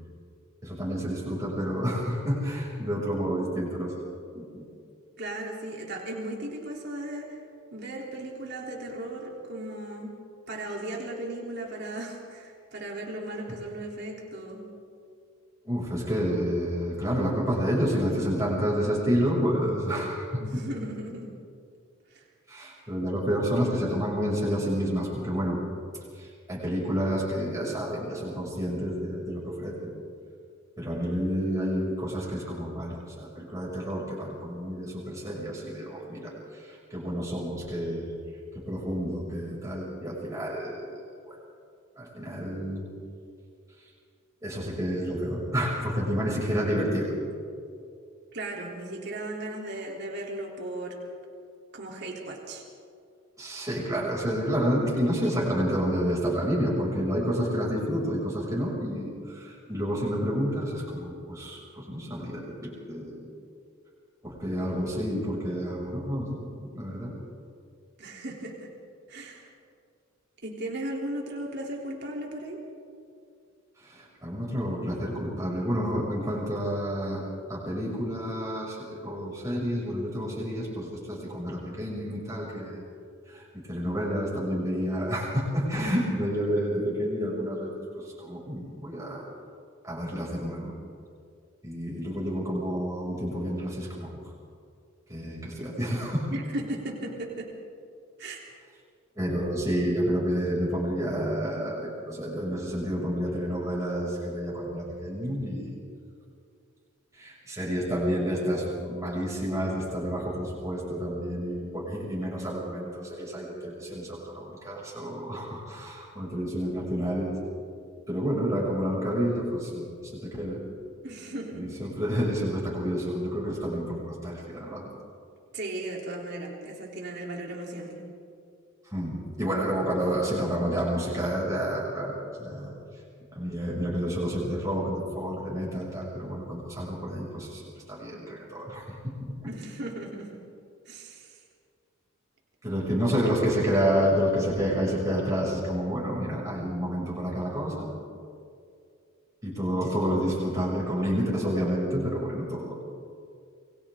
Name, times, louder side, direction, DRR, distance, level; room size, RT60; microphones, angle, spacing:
voice 1, 0.6-4.0 4.3-4.6 15.6-20.6 22.5-25.6 26.2-29.9 30.8-38.1 38.5-40.8 41.3-41.4 42.0-42.9 44.4-47.1 53.4-63.2 64.2-67.1 73.8-77.2 77.5-82.8 83.3-87.7 87.9-89.2 89.8-90.7 91.6-94.2 95.1-96.3 99.1-105.7 107.1-117.4 118.1-120.6 121.5-124.9 128.9-132.7 133.3-137.6 137.9-139.5 142.6-147.9 149.4-152.7, equal, 15° right, -5 dB, 6.9 m, -29 dB
voice 2, 5.2-7.4 7.7-10.1 10.5-14.6 20.4-21.3 22.1-22.2 48.3-50.9 51.7-52.6 68.0-68.7 69.1-69.5 70.4-72.6 85.8-86.0 96.3-97.5 98.2-98.4 121.0-121.7 125.5-128.0 139.5-140.3 140.9-141.3, right 1 dB, 55° right, -1 dB, 3.6 m, -36 dB
29.0 x 23.0 x 3.9 m, 2.3 s
head